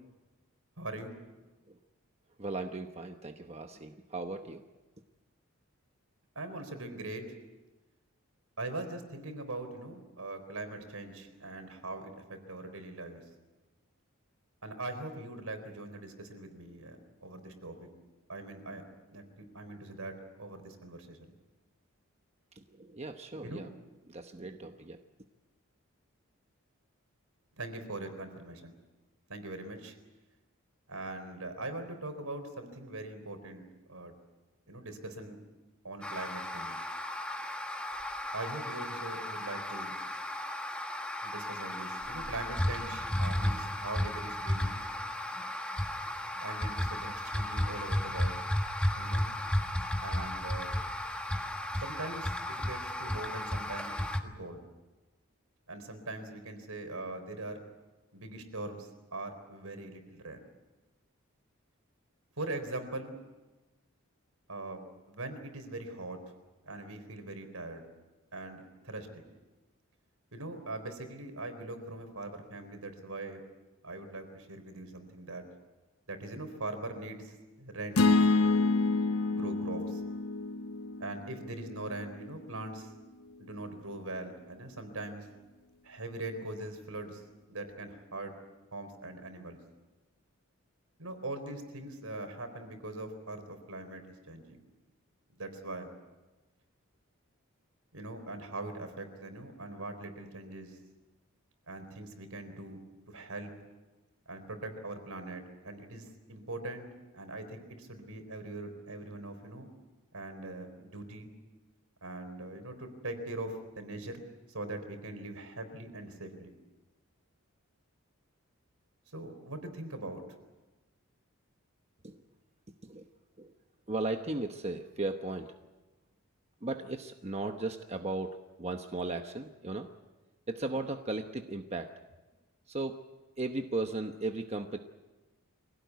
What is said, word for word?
How are you? Well, I'm doing fine. Thank you for asking. How about you? I'm also doing great. I was just thinking about, you know, uh, climate change and how it affects our daily lives. And I hope you would like to join the discussion with me uh, over this topic. I mean, I, I mean to say that over this conversation. Yeah, sure. You Yeah, know, that's a great topic. Yeah. thank you for your confirmation. Thank you very much. And uh, I want to talk about something very important, uh, you know, discussion on climate change. I hope you also would like to discuss on this. You know, climate change uh, means how the world is being, I mean to say that changing all over the world, you know, and uh, sometimes it gets too hot and sometimes it's too cold. And sometimes we can say uh, there are big storms or very little rain. For example, uh, when it is very hot and we feel very tired and thirsty. You know, uh, basically, I belong from a farmer family. That's why I would like to share with you something that that is, you know, farmer needs rain to grow crops, and if there is no rain, you know, plants do not grow well, and uh, sometimes heavy rain causes floods that can hurt homes and animals. You know, all these things uh, happen because of Earth of climate is changing. That's why, you know, and how it affects, you know, and what little changes and things we can do to help and protect our planet. And it is important, and I think it should be every everyone of, you know, and uh, duty, and uh, you know, to take care of the nature so that we can live happily and safely. So what do you think about? Well, I think it's a fair point. But it's not just about one small action, you know, it's about the collective impact. So every person, every company,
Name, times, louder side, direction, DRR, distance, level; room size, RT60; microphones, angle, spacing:
voice 1, 0.8-1.1 6.4-7.2 8.6-13.2 14.6-17.9 18.3-18.8 19.1-19.2 19.5-20.1 20.4-21.3 23.4-23.6 27.6-28.7 29.3-29.9 30.9-34.1 34.7-35.4 35.8-36.9 38.3-40.0 41.2-44.8 46.4-48.4 48.9-49.3 50.0-50.8 51.8-54.0 54.2-54.6 55.7-57.6 58.1-60.4 62.4-63.2 64.5-66.2 66.7-67.8 68.3-69.2 70.3-73.4 73.8-75.4 76.1-78.2 79.3-80.0 81.0-82.9 83.4-85.3 85.8-87.2 87.5-88.3 88.7-89.6 91.0-94.6 95.4-95.9 97.9-100.8 101.7-103.5 104.3-106.9 107.1-109.7 110.1-111.3 112.0-114.2 114.5-116.6 119.1-120.2, right 2 dB, 80° right, 8 dB, 4.1 m, -41 dB
voice 2, 2.4-4.7 22.5-23.7 24.1-25.0 122.0-122.2 122.8-123.1 123.4-123.5 123.9-125.5 126.6-129.9 130.5-131.9 132.7-133.0 133.4-134.8, right 2 dB, 30° right, 5 dB, 1.0 m, -36 dB
sound 1, 36.0-54.2, left 1 dB, 5° left, 1.4 m, -34 dB
sound 2, 78.0-82.2, left 3 dB, 85° left, 1.2 m, -28 dB
25.0 x 17.0 x 9.5 m, 1.2 s
head